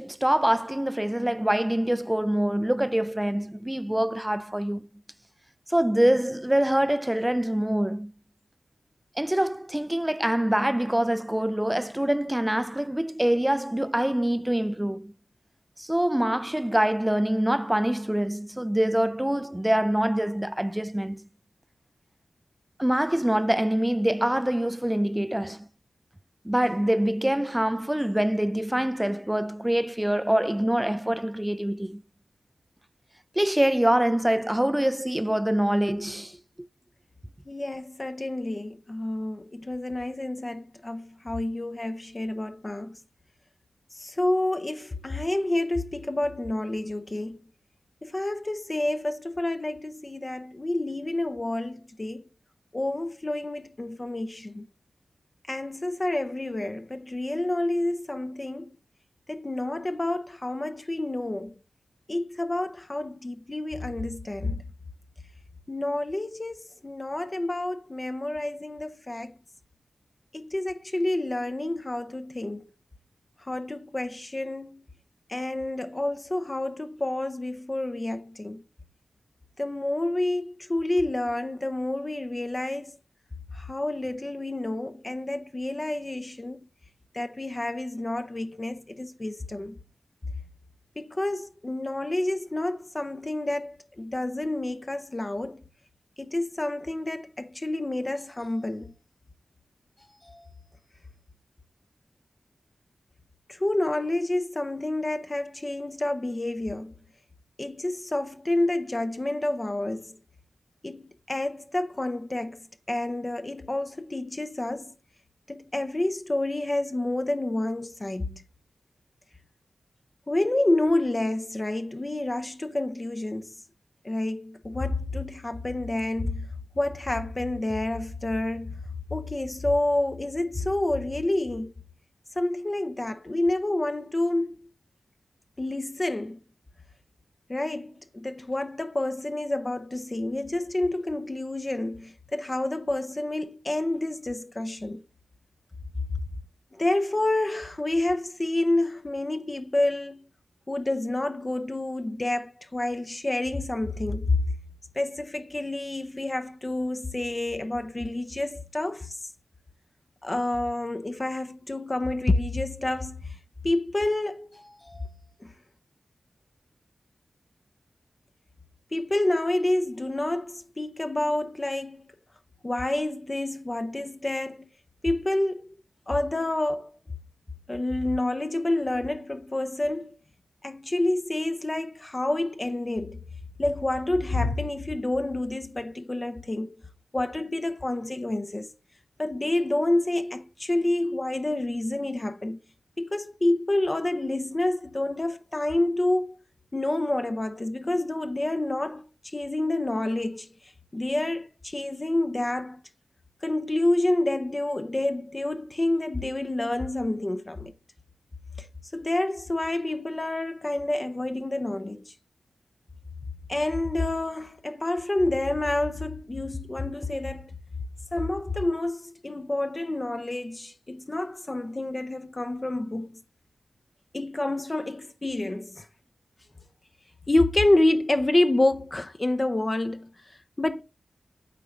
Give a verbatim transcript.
Stop asking the phrases like, why didn't you score more? Look at your friends. We worked hard for you. So this will hurt a children's more. Instead of thinking like I'm bad because I scored low, a student can ask like, which areas do I need to improve? So marks should guide learning, not punish students. So these are tools, they are not just the adjustments. Mark is not the enemy, they are the useful indicators. But they become harmful when they define self worth, create fear, or ignore effort and creativity. Please share your insights. How do you see about the knowledge? Yes, certainly. Uh, it was a nice insight of how you have shared about marks. So, if I am here to speak about knowledge, okay, if I have to say, first of all, I'd like to see that we live in a world today overflowing with information. Answers are everywhere, but real knowledge is something that not about how much we know, it's about how deeply we understand. Knowledge is not about memorizing the facts, it is actually learning how to think, how to question, and also how to pause before reacting. The more we truly learn, the more we realize how little we know, and that realization that we have is not weakness, it is wisdom. Because knowledge is not something that doesn't make us loud, it is something that actually made us humble. True knowledge is something that have changed our behavior. It just softened the judgment of ours. It adds the context, and uh, it also teaches us that every story has more than one side. When we know less, right, we rush to conclusions like what would happen then, what happened thereafter. Okay, so is it so really? Something like that. We never want to listen, right? That what the person is about to say. We are just into conclusion that how the person will end this discussion. Therefore, we have seen many people who does not go to depth while sharing something. Specifically, if we have to say about religious stuffs, um, if I have to come with religious stuffs, people people nowadays do not speak about like why is this, what is that. People or the a knowledgeable learned per- person actually says like how it ended, like what would happen if you don't do this particular thing, what would be the consequences, but they don't say actually why the reason it happened, because people or the listeners don't have time to know more about this, because though they are not chasing the knowledge, they are chasing that conclusion that they, wo- they, they would think that they will learn something from it. So that's why people are kind of avoiding the knowledge. And uh, apart from them, I also used want to say that some of the most important knowledge, it's not something that have come from books. It comes from experience. You can read every book in the world, but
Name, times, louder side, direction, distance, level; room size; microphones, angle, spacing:
voice 1, 0.0-4.8 5.7-8.1 9.2-15.1 15.8-21.3 22.8-25.7 26.4-32.0 33.4-36.4, right 1 dB, 10° right, 0.5 m, -25 dB
voice 2, 37.5-43.0 43.9-47.4 48.0-52.3 52.7-54.7 55.5-58.7 59.3-61.6 62.1-64.6 65.7-69.3 70.3-72.7 73.4-74.8 75.3-78.6 79.6-83.0 83.5-86.6 87.1-89.8 91.0-95.6 96.2-98.9 100.2-100.5 103.5-106.9 107.6-110.2 110.8-114.9 115.5-118.4 120.3-123.6 124.0-126.5 126.8-128.8 129.1-131.7 132.4-134.7 135.6-136.4 137.5-145.0 146.7-150.3 150.7-154.4 154.9-159.2 160.2-163.4 163.6-165.1 165.4-165.5 168.9-172.1 172.6-174.7 175.0-175.8 176.1-176.9 177.7-180.2 180.6-183.2 183.6-186.8 187.1-188.7 189.2-192.6 193.0-196.4 196.7-202.8 203.4-207.7 208.6-208.7 208.9-212.1 213.5-217.5 218.1-223.2 224.1-225.9 227.3-230.8, left 2 dB, 35° left, 0.7 m, -28 dB
8.5 x 3.1 x 5.2 m
cardioid pair, 40°, 0 cm